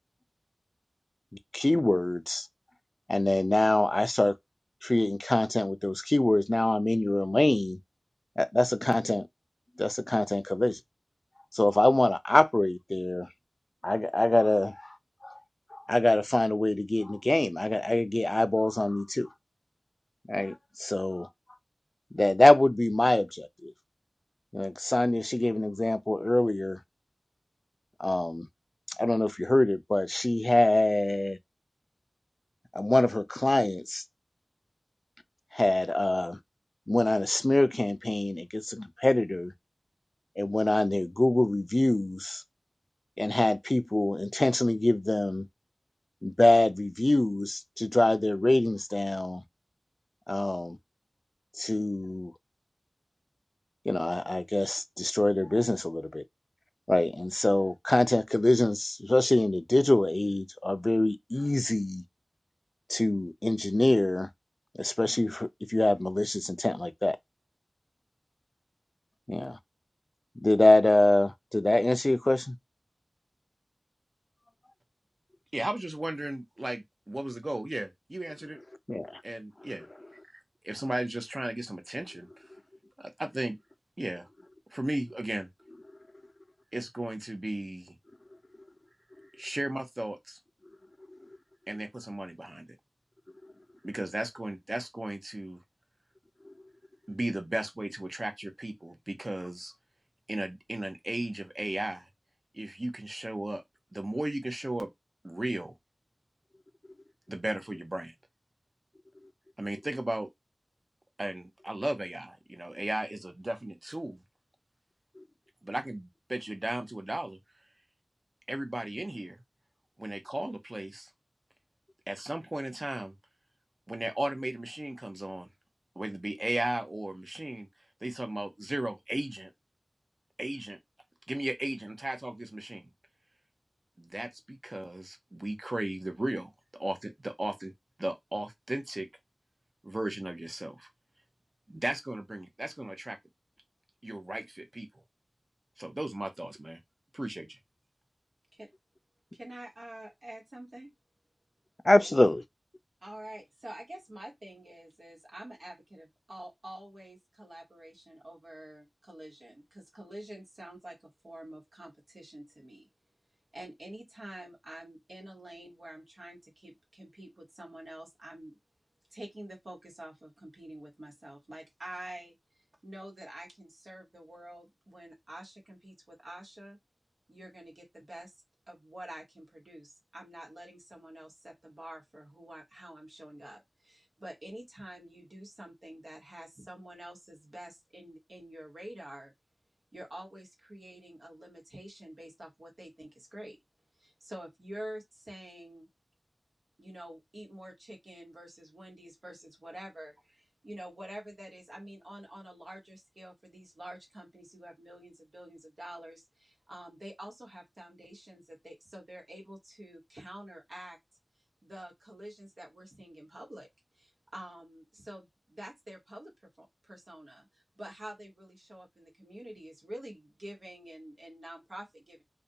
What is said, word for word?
keywords, and then now I start creating content with those keywords. Now I'm in your lane. That, that's a content. That's a content collision. So if I want to operate there, I, I gotta I gotta find a way to get in the game. I got I gotta get eyeballs on me too, right? So that that would be my objective. Like Sonia, she gave an example earlier. Um, I don't know if you heard it, but she had uh, one of her clients had uh, went on a smear campaign against a competitor and went on their Google reviews and had people intentionally give them bad reviews to drive their ratings down. Um, to, you know, I, I guess destroy their business a little bit. Right. And so content collisions, especially in the digital age, are very easy to engineer, especially if, if you have malicious intent like that. Yeah. Did that uh did that answer your question? Yeah, I was just wondering, like, what was the goal? Yeah, you answered it. Yeah. And yeah, if somebody's just trying to get some attention, I, I think, yeah, for me, again, it's going to be share my thoughts and then put some money behind it, because that's going that's going to be the best way to attract your people. Because in a in an age of A I, if you can show up, the more you can show up real, the better for your brand. I mean, think about, and I love A I. You know, A I is a definite tool, but I can bet you down to a dollar, everybody in here, when they call a place, at some point in time, when that automated machine comes on, whether it be A I or machine, they talking about zero agent, agent, give me your agent, I'm tired of talking to this machine. That's because we crave the real, the often, the often, the authentic version of yourself. That's going to bring, that's going to attract your right fit people. So those are my thoughts, man. Appreciate you. Can Can I uh, add something? Absolutely. All right. So I guess my thing is, is I'm an advocate of all, always collaboration over collision, because collision sounds like a form of competition to me. And anytime I'm in a lane where I'm trying to keep compete with someone else, I'm taking the focus off of competing with myself. Like, I know that I can serve the world. When Asha competes with Asha, you're going to get the best of what I can produce. I'm not letting someone else set the bar for who I, how I'm showing up. But anytime you do something that has someone else's best in, in your radar, you're always creating a limitation based off what they think is great. So if you're saying, you know, eat more chicken versus Wendy's versus whatever, you know, whatever that is, I mean, on, on a larger scale for these large companies who have millions and billions of dollars, um, they also have foundations that they, so they're able to counteract the collisions that we're seeing in public. Um, so that's their public persona. But how they really show up in the community is really giving and, and nonprofit give,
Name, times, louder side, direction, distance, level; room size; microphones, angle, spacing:
voice 1, 1.5-2.5 3.1-4.4 4.8-7.8 8.4-9.3 9.8-10.8 11.5-13.3 13.8-15.0 15.2-15.4 15.7-19.3 20.3-21.3 22.1-23.7 24.5-26.8 28.0-28.5 29.0-31.4 32.7-34.0 35.5-36.4 36.9-39.5 40.4-42.4 43.2-45.5 46.2-49.4 50.3-50.8 51.6-52.3 53.9-56.2 56.9-62.0 62.9-64.3 64.8-67.2 69.3-69.6 70.4-72.6 78.9-79.2 115.2-115.3 151.8-152.4, left 1 dB, 45° left, 0.3 m, -25 dB
voice 2, 75.5-78.6 79.2-79.9 80.6-82.3 83.0-83.6 84.0-84.3 84.7-85.5 86.7-87.9 89.3-90.4 91.7-92.6 93.8-95.6 97.1-99.7 100.3-102.1 102.5-103.6 103.9-104.9 105.2-105.7 107.3-108.1 109.6-110.3 111.2-114.2 115.6-117.4 118.5-119.4 120.0-121.1 122.1-123.1 123.9-125.5 126.0-127.7 128.0-129.5 130.4-130.8 131.3-132.9 134.0-136.5 136.8-137.7 138.0-139.1 139.8-140.9 141.7-143.2 144.0-144.9 145.8-146.8 147.1-147.5, right 1 dB, 50° right, 0.7 m, -35 dB
voice 3, 149.3-150.9 153.0-161.0 161.2-162.9 163.5-168.6 169.1-176.8 177.3-178.3 178.7-189.3 189.9-193.6 194.0-195.9 196.8-211.0 211.6-213.7 213.9-222.2, right 1 dB, 85° right, 1.1 m, -47 dB
2.5 x 2.2 x 2.6 m
wide cardioid pair, 40°, 0 cm